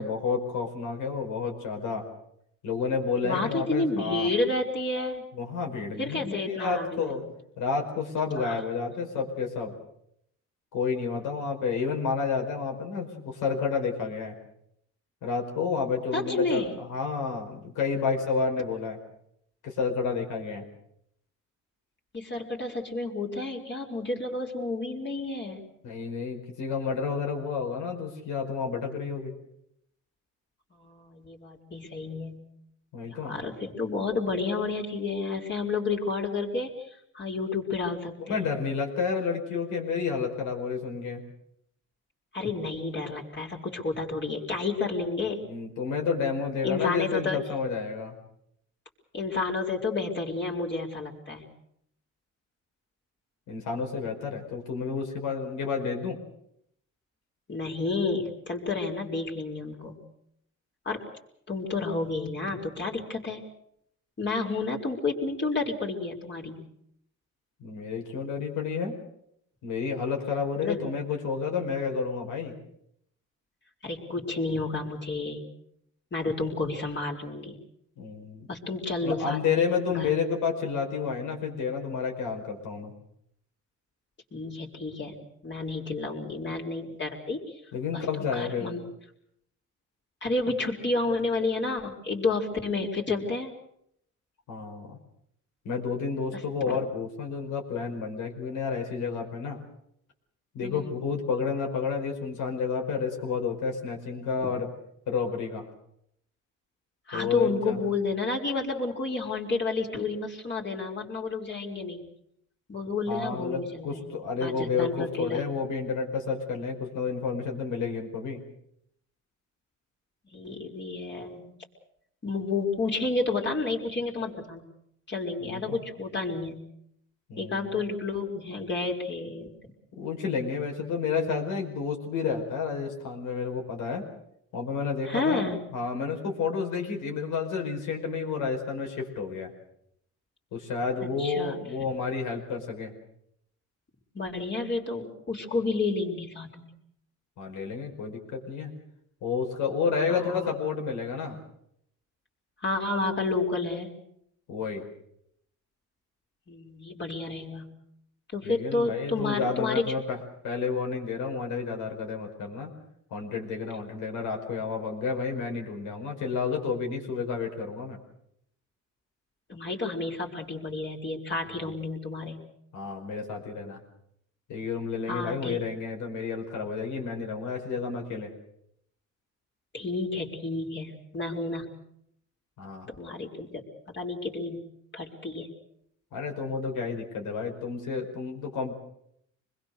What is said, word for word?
बहुत खौफनाक है वो, बहुत ज्यादा। लोगों ने बोला है कि वहां तो वहां पे, इतनी भीड़ हाँ, रहती है। वहां भीड़ फिर नहीं कैसे होती इतना रात को। आनंद। रात को सब गायब हो जाते, सब के सब। कोई नहीं होता वहां पे। इवन माना जाता है वहां पे ना, वो सरकटा देखा गया है रात को वहां पे, जो सच मतलब चल, में? हाँ, कई बाइक सवार ने बोला है कि सरकटा देखा गया है। ये सरकटा सच में होता है क्या? मुझे तो लगा बस मूवीज में ही है। नहीं नहीं, किसी का मर्डर वगैरह हुआ होगा ना, तो उसकी याद वहां भटक रही होगी। हाँ, ये बात भी सही है। वही तो। यार फिर तो बहुत बढ़िया बढ़िया चीजें हैं, ऐसे हम लोग रिकॉर्ड करके हाँ यूट्यूब पे डाल सकते तुम्हें हैं। डर नहीं लगता है लड़कियों के? मेरी हालत खराब हो रही सुन के। अरे नहीं, डर लगता है? ऐसा कुछ होता थोड़ी है, क्या ही कर लेंगे। हम्म, तुम्हें तो डेमो देगा ना इंसाने जिस तो, दिन, तो तब समझ आएगा। इंसानों से तो बेहतर ही है, मुझे ऐसा लगता है। इंसानों से बेहतर है तो तुम्हें भी उसके पास, उनके पास भेज दूं? नहीं, चल तो रहे ना, देख लेंगे उनको। और तुम तो रहोगे ही ना, तो क्या दिक्कत है। मैं हूं ना, तुमको इतनी क्यों डरी पड़ी है तुम्हारी। मेरे क्यों डरी पड़ी है? मेरी हालत खराब हो रही है, तुम्हें कुछ हो गया तो मैं क्या करूंगा भाई? अरे कुछ नहीं होगा मुझे, मैं तो तुमको भी संभाल लूंगी। हम्म, बस तुम चल लो मतलब साथ में अंधेरे में तुम घर। मेरे के पास चिल्लाती हुआ है ना, फिर तेरा तुम्हारा क्या हाल करता हूँ मैं? ठीक है ठीक है, मैं नहीं चिल्लाऊंगी, मैं नहीं डरती। लेकिन बस कब तुम जाए घर फिर? मम अरे अभी छुट्टियां होने वाली है ना, एक दो हफ्ते में फिर चलते हैं। हाँ, मैं दो तीन बस दोस्तों को और पूछता हूँ जो उनका प्लान बन जाए, क्योंकि ना यार ऐसी जगह पे ना, देखो हम्म, भूत पकड़े ना पकड़े, देखो सुनसान जगह पे रिस्क बहुत होता है स्नैचिंग का और रॉबरी का। हाँ तो तो उनको जा- बोल देना ना कि मतलब उनको ये हॉन्टेड वाली स्टोरी मत सुना देना, वरना वो लोग जाएंगे नहीं। वो बोल देना हाँ घूमने मतलब चलते कुछ तो, हैं, अरे वो राजस्थान का बेवकूफ़ थोड़े किला। है, वो भी इंटरनेट पर सर्च कर लें, कुछ ना कुछ इन्फॉर्मेशन तो मिलेगी उनको भी। ये भी है। वो पूछेंगे तो बताना, नहीं पूछेंगे तो मत बताना। चल देंगे, वही ऐसा तो। कुछ होता नहीं है। एक आध तो हम्म, लोग हैं गए थे। पूछ लेंगे। वैसे तो मेरा शायद ना एक दोस्त भी रहता है राजस्थान में, मेरे को पता है। वहाँ पे मैंने देखा था। हाँ। हाँ, मैंने उसको फोटोज देखी थी, मेरे ख्याल से रिसेंट में ही वो राजस्थान में शिफ्ट हो गया है। तो शायद वो अच्छा, वो हमारी हेल्प कर सके। बढ़िया है, फिर तो उसको भी ले लेंगे साथ में। हाँ ले लेंगे, कोई दिक्कत नहीं है। वो उसका वो रहेगा, थोड़ा हाँ सपोर्ट मिलेगा ना। हाँ, वहाँ का लोकल है। वही। हम्म, ये बढ़िया रहेगा। तो फिर लेकिन तो भाई तुम तुम्हार ज्यादा, मैं तुम्हारी तुम्हें छु- पह, पहले वार्निंग दे रहा हूँ, वहां जाके ज्यादा हरकतें मत करना। वांटेड देख रहा, वांटेड देख रहा, रात को हवा पक गया भाई, मैं नहीं ढूंढने आऊंगा। चिल्लाओगे तो भी नहीं, सुबह का वेट करूंगा मैं। तुम्हारी तो हमेशा फटी पड़ी रहती है, साथ ही रहूंगी मैं तुम्हारे। हाँ, मेरे साथ ही रहना। एक ही रूम ले लेंगे हाँ भाई, वहीं ठीक। रहेंगे, तो मेरी हालत खराब हो जाएगी, मैं नहीं रहूंगा ऐसी जगह में अकेले। ठीक है ठीक है, मैं हूं ना। हाँ। तुम्हारी तो जब पता नहीं कितनी फटती है। अरे तुमको तो क्या ही दिक्कत है भाई, तुमसे तुम तो कम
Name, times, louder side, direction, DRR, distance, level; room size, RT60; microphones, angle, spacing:
voice 1, 0.0-2.0 2.6-4.3 5.3-7.2 7.6-9.8 10.7-14.4 15.2-19.0 19.6-20.6 25.8-29.3 32.9-33.3 38.3-41.2 45.4-48.2 53.5-56.2 67.6-69.0 69.6-72.5 78.0-78.5 79.0-82.9 87.7-88.8 94.5-95.0 95.6-99.6 100.5-104.7 105.1-105.6 107.1-107.8 113.1-118.4 125.4-125.8 127.3-127.8 129.9-134.1 134.5-139.5 140.5-142.9 147.4-148.7 149.2-151.4 154.5-154.8 158.4-160.2 160.4-162.7 163.1-168.0 171.5-171.7 172.7-173.8 174.5-178.3 182.6-182.9 186.1-188.7, left 5 dB, 85° left, 2 dB, 5.0 m, -30 dB
voice 2, 3.2-5.2 6.0-7.2 8.4-8.6 16.1-16.8 22.1-25.6 30.8-32.4 33.1-36.9 37.1-38.4 42.3-45.5 46.6-47.4 49.1-51.5 57.5-60.0 60.8-61.0 61.5-63.5 64.2-66.6 70.6-70.8 73.8-75.4 76.1-77.6 78.5-79.6 79.9-80.1 84.3-87.6 87.9-88.9 90.2-93.5 96.3-96.8 100.6-101.0 107.1-112.0 112.7-115.5 120.3-121.5 122.2-124.6 125.1-126.6 127.4-129.5 135.1-135.6 141.2-141.6 144.1-146.7 150.1-150.5 152.6-153.9 156.5-157.7 158.3-159.9 169.5-172.4 175.1-175.6 179.7-181.7 182.9-184.7 184.9-185.5, left 3 dB, 35° left, 0 dB, 4.5 m, -31 dB
25.5 x 21.0 x 6.7 m, 0.73 s
cardioid pair, 90°, 30 cm